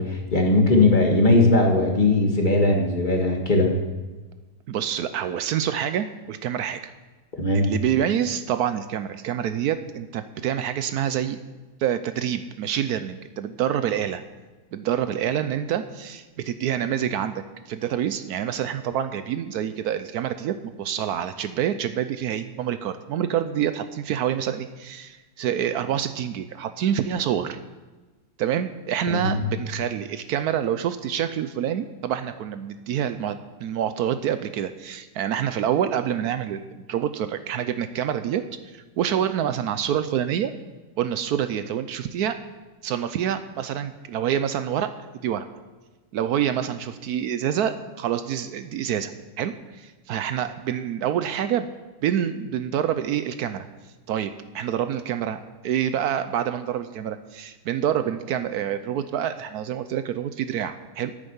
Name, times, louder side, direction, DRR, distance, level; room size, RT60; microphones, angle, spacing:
voice 1, 0.0-3.7 7.4-7.7 29.1-29.4, left 2 dB, 30° left, 1 dB, 1.7 m, -19 dB
voice 2, 4.7-6.9 7.5-11.4 11.8-14.2 14.7-27.6 28.4-38.4 38.7-40.5 41.0-42.4 42.8-44.9 45.2-45.4 46.1-49.1 49.4-51.7 52.0-53.7 54.1-55.4 55.6-61.1, right 9 dB, 75° right, 11 dB, 1.1 m, -27 dB
10.0 x 9.0 x 7.0 m, 1.2 s
omnidirectional pair, 1.7 m